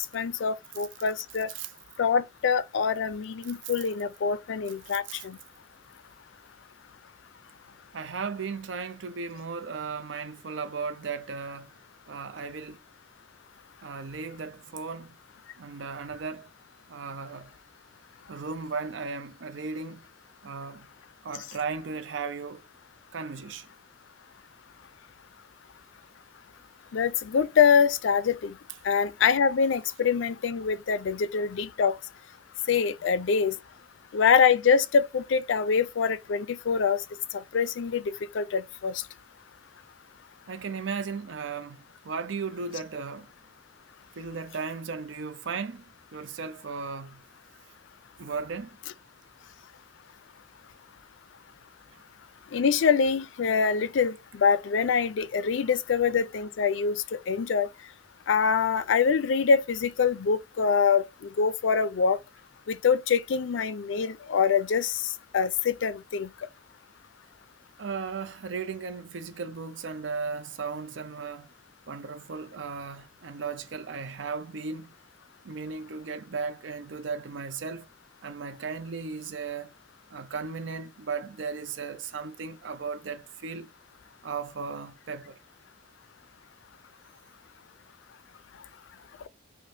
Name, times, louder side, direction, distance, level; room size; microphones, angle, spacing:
voice 1, 0.1-1.5 2.0-5.4 26.9-28.5 28.8-31.9 32.7-33.5 34.1-37.0 37.3-39.0 52.5-57.7 58.3-62.2 62.7-65.0 65.3-66.3, left 6 dB, 75° left, 0.4 m, -25 dB
voice 2, 7.9-11.7 12.1-12.8 13.8-15.1 15.6-16.5 16.9-17.5 18.3-20.0 20.4-20.9 21.2-22.6 23.1-23.7 40.5-43.3 44.2-47.2 48.2-48.8 51.9-52.0 67.8-71.5 71.9-74.9 75.4-77.9 78.2-79.7 80.1-83.7 84.2-85.4, right 5 dB, 70° right, 0.5 m, -36 dB
4.9 x 2.1 x 2.6 m
head